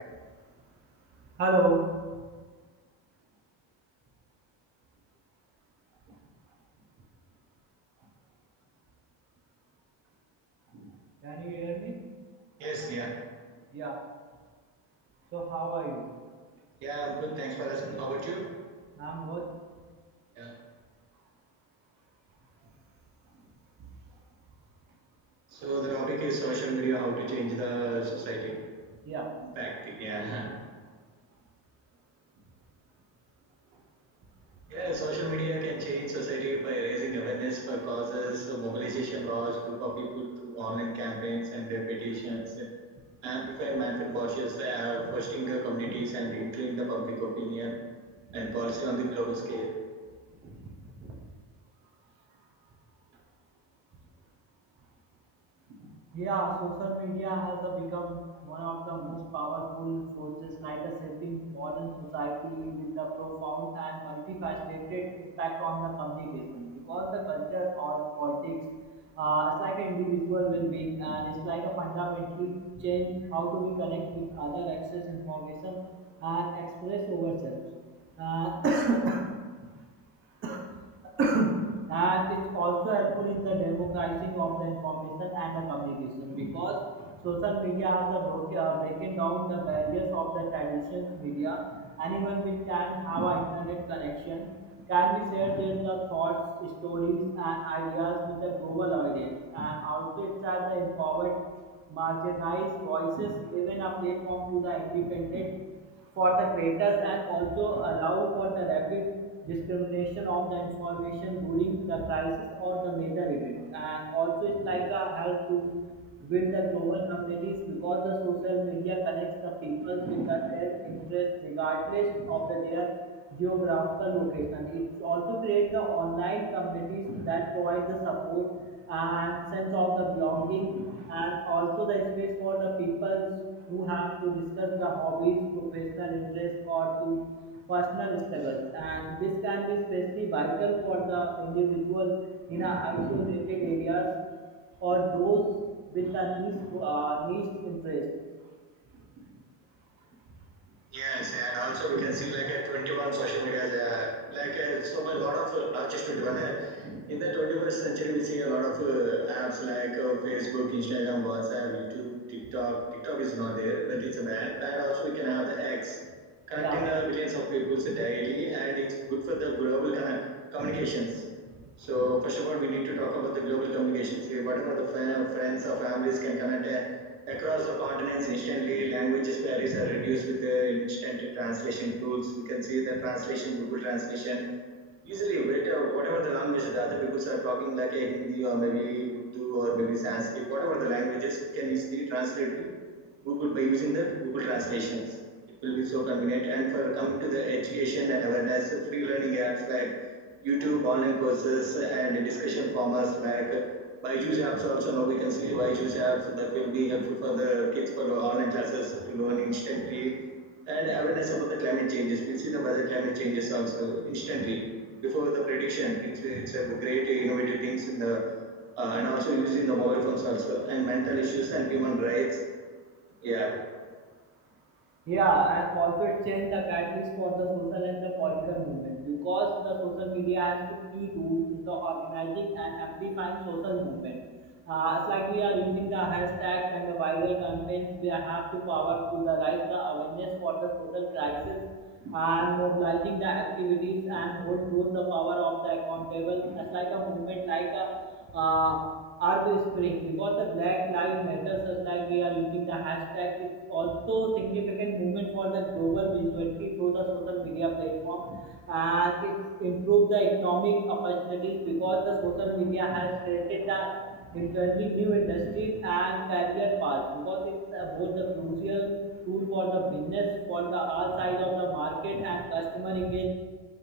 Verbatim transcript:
Hello. Can you hear me? Yes, yeah. Yeah. So how are you? Yeah, I'm good. Thanks for asking. How about you? I'm good. Yeah. So the topic is social media, how to change the society. Yeah. Fact. Yeah. Yeah, social media can change society by raising awareness for causes, uh, mobilization large group of people through online campaigns and uh, petitions, uh, amplify manful voices, uh, fostering uh, communities and influencing the public opinion and policy on the global scale. Yeah, social media has uh, become one of the most powerful forces neither shaping modern society with the profound and multifaceted impact on the communication because the culture or politics uh, it's like an individual well-being and it's like a fundamentally change how do we connect with other access information and express ourselves. Uh, and it's also helpful in the democratizing of the information and the communication because social media has a broken, uh, breaking down the barriers of the traditional media. Anyone with can have an internet connection can be share their the thoughts, stories, and ideas with the global audience, and also it has the empowered marginalized voices, even a platform to the independent for the creators and also allow for the rapid discrimination of the information during the crisis or the major event, and also it's like a help to build the global communities because the social media connects the people with the, their interests regardless of the, their geographical location. It also creates the online communities that provide the support and sense of the belonging, and also the space for the people who have to discuss the hobbies, professional interests, or to personal struggles. And this can be especially vital for the individual in a isolated areas or those with a niche, uh, niche interest. Yes, and also we can see like a twenty-one social media as a like a, so a lot of uh, not just twenty-one. Uh, in the twenty-first century, we see a lot of uh, apps like uh, Facebook, Instagram, WhatsApp, YouTube, TikTok. TikTok is not there, but it's a ban. And also we can have the X connecting the Yeah. billions of people daily, and it's good for the global conne- communications. So first of all, we need to talk about the global communications here. Whatever the fa- friends or families can connect uh, across the continents instantly. Languages barriers are reduced with the instant translation tools. We can see the translation, Google Translation, easily better whatever the language the other people are talking, like a Hindi or maybe Urdu or maybe Sanskrit, whatever the languages, we can easily translate to Google by using the Google translations. It will be so convenient. And for coming to the education and awareness, free learning apps like YouTube, online courses, and discussion formats like Byju's apps also. Now we can see Byju's apps that will be helpful for the kids for the online classes to learn instantly, and awareness about the climate changes. We see the weather climate changes also instantly before the prediction. It's it's a great innovative things in the uh, and also using the mobile phones also, and mental issues and human rights. Yeah. Yeah, and also it changed the catalyst for the social and the political movement because the social media has the key role in the organizing and amplifying social movement. Uh, it's like we are using the hashtag and the viral campaigns. We have to power to the rise the awareness for the social crisis and mobilizing the activities and hold those the power of the accountable. It's like a movement like a uh, Arab Spring because the Black Lives Matter, such like we are using the hashtag, it's also significant movement for the global visibility through the social media platform, and it's improved the economic opportunities because the social media has created the entirely new industries and career paths because it's uh, both the crucial tool for the business for the all sides of the market and customer engagement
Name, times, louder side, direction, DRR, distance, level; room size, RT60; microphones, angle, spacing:
voice 1, 1.4-1.9 11.2-11.9 13.7-14.0 15.3-16.0 18.9-19.5 29.1-29.3 50.4-50.5 51.0-51.1 56.1-68.6 69.2-72.6 72.8-75.8 76.2-77.6 78.2-79.2 80.4-80.6 81.2-81.6 81.9-86.8 87.2-91.6 92.0-94.5 94.9-101.4 101.9-105.5 106.2-109.1 109.4-112.3 112.6-115.7 116.2-122.9 123.3-128.5 128.9-130.7 131.1-133.3 133.7-137.2 137.7-142.1 142.5-144.1 144.8-145.5 145.9-148.1 166.6-166.9 225.1-234.2 234.7-241.6 242.1-247.9 248.3-248.8 249.2-258.2 258.7-264.0 264.3-268.9 269.3-273.3, right 3 dB, 30° right, 0 dB, 0.4 m, -30 dB
voice 2, 12.6-13.2 16.8-18.5 20.4-20.5 25.5-28.6 29.6-30.6 34.7-42.6 43.2-47.8 48.3-49.7 71.1-71.2 86.3-86.5 93.2-93.3 95.5-95.6 105.3-105.4 120.0-120.3 120.9-121.0 122.2-122.3 127.1-127.2 142.5-143.2 150.9-166.0 166.5-170.2 170.5-171.2 171.8-176.8 177.3-184.4 185.0-192.7 193.2-195.2 195.6-199.9 200.4-203.6 204.0-210.1 210.7-214.6 215.0-218.2 218.8-222.4 223.2-223.6 272.1-272.2, right 2 dB, 85° right, -2 dB, 1.1 m, -30 dB
5.3 x 2.5 x 3.0 m, 1.5 s
cardioid pair, 135°, 45 cm